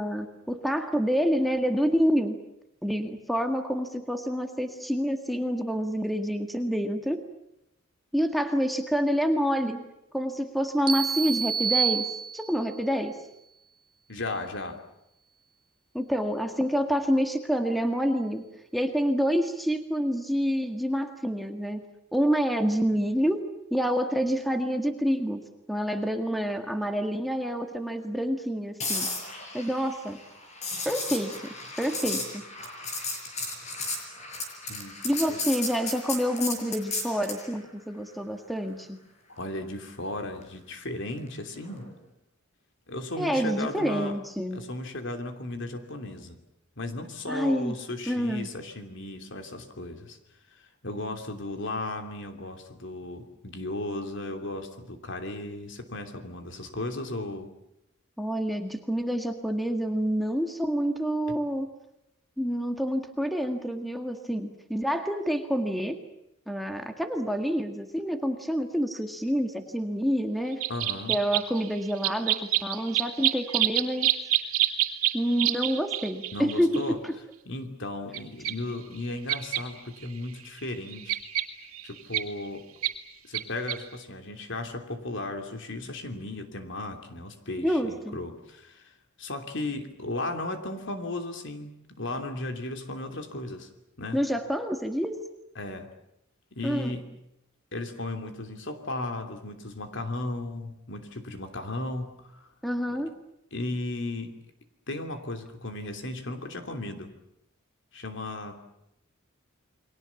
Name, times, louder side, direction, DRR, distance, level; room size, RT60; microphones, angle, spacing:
voice 1, 0.0-2.4 2.8-7.2 8.1-9.8 10.1-12.1 12.3-13.1 15.9-18.5 18.7-21.8 22.1-25.4 25.7-29.1 29.5-30.2 30.9-32.4 35.0-39.0 43.2-44.6 47.3-47.8 48.1-48.5 58.2-61.7 62.4-66.0 66.5-70.6 71.1-74.1 75.1-77.1 87.6-88.2 94.1-95.2 96.6-96.9 102.6-103.2, equal, ahead, 6 dB, 1.8 m, -27 dB
sound 1, 10.9-12.7, right 7 dB, 25° right, 1.6 m, -28 dB
voice 2, 14.1-14.8 34.7-35.0 35.3-35.4 39.4-41.9 42.9-44.2 44.5-46.4 46.8-50.2 50.5-57.5 70.7-71.2 76.3-77.0 77.4-81.2 81.8-82.6 83.2-88.9 89.2-93.7 94.0-94.2 95.5-95.9 96.5-97.1 97.7-102.5 102.9-103.0 103.5-104.3 104.9-107.1 107.9-108.7, left 2 dB, 60° left, 6 dB, 3.0 m, -35 dB
sound 2, 28.8-37.5 41.6-41.9, left 3 dB, 35° left, 6.4 m, -34 dB
Loxia curvirostra, 70.6-76.9 78.1-78.2 78.4-78.5 79.3-79.6 80.0-80.1 80.4-82.2 82.8-82.9 83.3-83.4 83.7-83.8, right 13 dB, 90° right, 2.6 m, -27 dB
29.5 x 23.0 x 7.2 m, 0.84 s
head